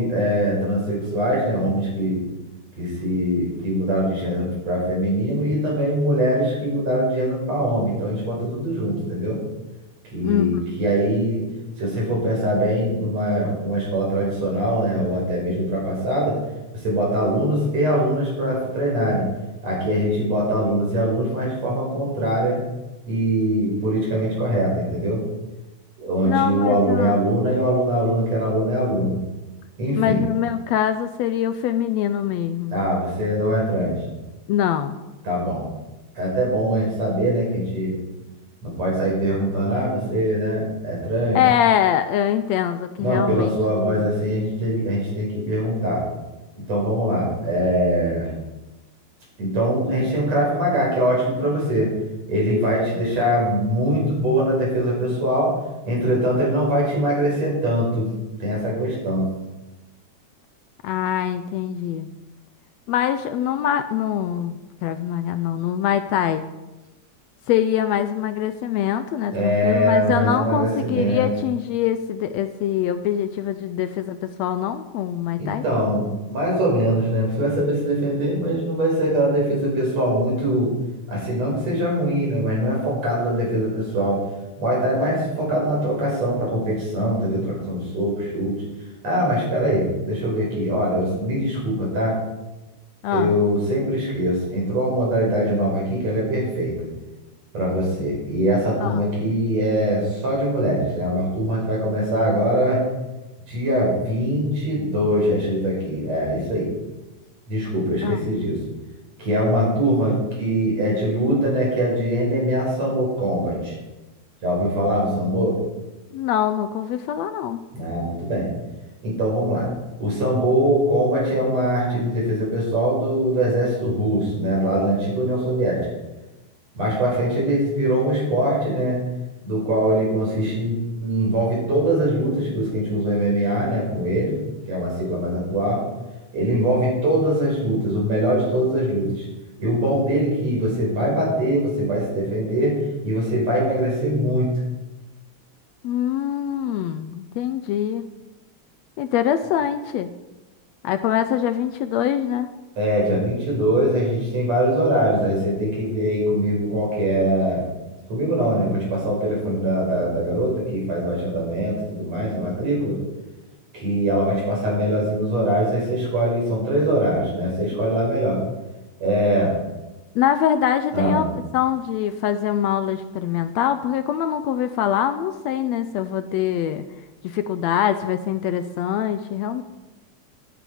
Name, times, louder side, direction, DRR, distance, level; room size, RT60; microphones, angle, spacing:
voice 1, 0.0-2.2 2.8-9.4 10.1-11.4 11.8-16.4 16.7-19.2 19.6-22.6 23.1-25.2 26.0-29.2 29.8-30.2 32.7-34.0 35.2-35.7 36.1-38.0 38.6-41.4 43.0-46.0 46.7-48.3 49.4-51.9 52.3-55.5 55.8-58.1 58.4-59.3 69.3-71.3 75.4-80.7 81.1-84.2 84.6-88.5 89.0-92.1 93.1-96.7 97.5-102.8 103.5-106.7 107.5-108.6 109.2-113.7 114.4-115.6 117.7-118.5 119.0-119.7 120.0-125.8 126.7-129.0 129.4-134.4 134.7-135.8 136.3-139.2 139.6-142.7 143.0-144.5 152.8-157.6 158.1-163.0 163.7-168.4 169.0-169.5 170.9-171.2, right 1 dB, 60° right, -3 dB, 6.9 m, -22 dB
voice 2, 10.2-10.6 26.2-27.2 30.0-32.8 34.5-35.0 41.3-44.1 60.8-62.1 62.9-64.6 64.8-66.5 67.5-75.6 93.0-93.4 98.8-99.0 108.0-108.2 116.1-117.6 145.8-148.1 149.0-150.1 150.8-152.5 170.1-171.3 171.5-176.8 177.2-179.6, left 10 dB, 80° left, 10 dB, 1.7 m, -23 dB
14.0 x 12.0 x 4.9 m, 1.1 s
omnidirectional pair, 3.4 m